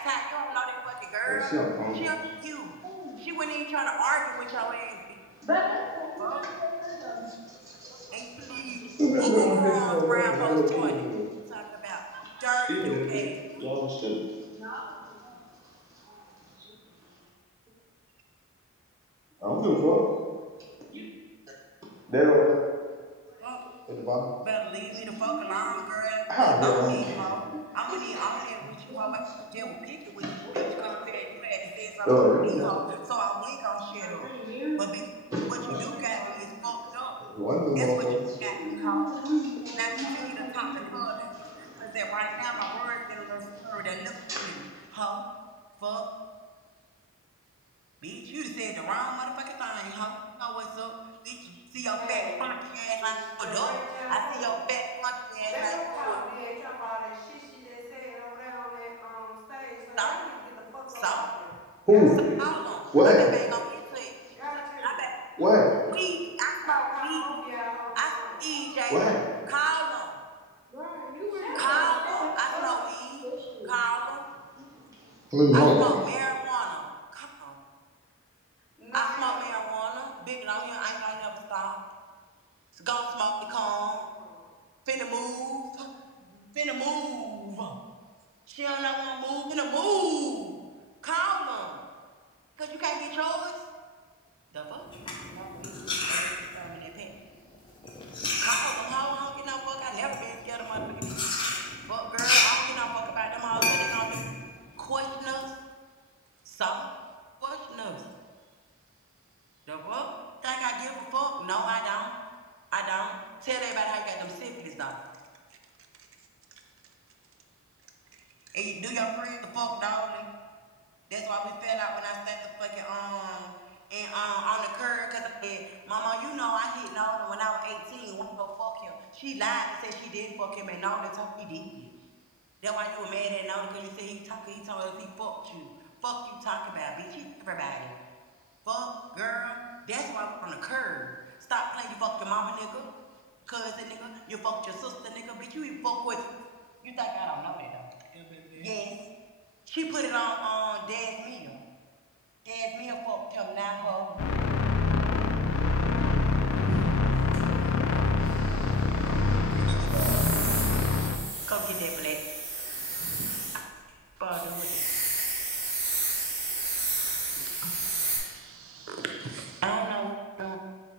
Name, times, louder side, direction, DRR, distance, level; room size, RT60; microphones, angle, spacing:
voice 1, 0.0-1.5 1.9-2.7 3.2-5.0 6.2-6.5 8.1-8.8 9.2-11.0 11.5-13.4 23.4-23.6 24.4-27.5 27.7-29.2 29.5-32.1 32.5-34.3 34.8-35.1 35.5-37.2 37.8-38.1 38.4-39.1 39.7-41.3 41.8-44.1 44.4-44.7 44.9-45.2 45.8-46.1 48.0-50.9 51.2-53.7 54.1-56.2 60.0-60.2 61.0-61.2 62.4-64.1 64.8-65.1 65.9-67.2 68.0-68.1 68.4-69.1 69.5-70.1 71.6-73.2 73.6-74.3 75.5-76.9 77.1-77.6 78.9-81.8 82.8-84.1 84.9-85.9 86.3-87.7 88.5-90.6 91.0-91.8 92.6-93.6 94.5-94.8 95.3-95.8 96.1-97.1 98.4-101.2 101.9-104.2 104.8-105.5 106.5-106.9 107.4-108.0 109.7-110.1 110.4-112.1 112.7-113.1 113.4-115.0 118.5-120.3 121.1-123.5 123.9-131.9 132.6-135.7 136.0-137.9 138.7-139.6 139.9-141.1 141.5-142.8 143.5-146.2 146.8-147.8 148.1-148.9 149.7-151.6 152.5-154.4 158.2-161.1 161.5-162.2 163.0-163.6 164.2-164.8 167.3-170.6, right 5 dB, 75° right, 5 dB, 0.5 m, -32 dB
voice 2, 1.3-2.0 2.8-3.2 5.4-8.5 9.0-11.2 12.7-13.3 13.6-14.2 14.6-15.0 19.4-20.0 20.9-21.0 22.1-22.6 23.3-23.4 23.9-24.3 26.3-27.3 27.9-28.3 28.9-29.0 29.6-29.7 30.2-31.0 32.0-32.7 34.2-34.8 35.3-35.8 36.1-36.3 37.4-38.2 38.5-40.9 41.6-41.9 44.3-44.4 61.9-62.1 62.9-63.3 65.4-65.8 68.9-69.1 70.7-71.6 72.0-72.1 72.5-72.6 73.2-73.7 75.3-76.0, equal, 15° right, -4 dB, 0.8 m, -26 dB
voice 3, 52.0-52.5 53.0-54.6 55.4-60.3 60.7-61.5 61.9-62.5 64.3-65.0 65.7-65.8 66.6-68.4 71.3-72.9 78.8-79.5 84.0-84.5, equal, ahead, -10 dB, 1.5 m, -37 dB
sound 1, 94.8-96.8 97.5-105.4, left 2 dB, 25° left, 0.4 m, -30 dB
sound 2, 154.2-161.2, left 3 dB, 90° left, 0.3 m, -25 dB
paint in spray, 156.3-157.4 159.5-163.6 163.9-164.0 164.3-168.2, right 3 dB, 35° right, 1.2 m, -31 dB
4.1 x 3.0 x 4.1 m, 1.5 s
head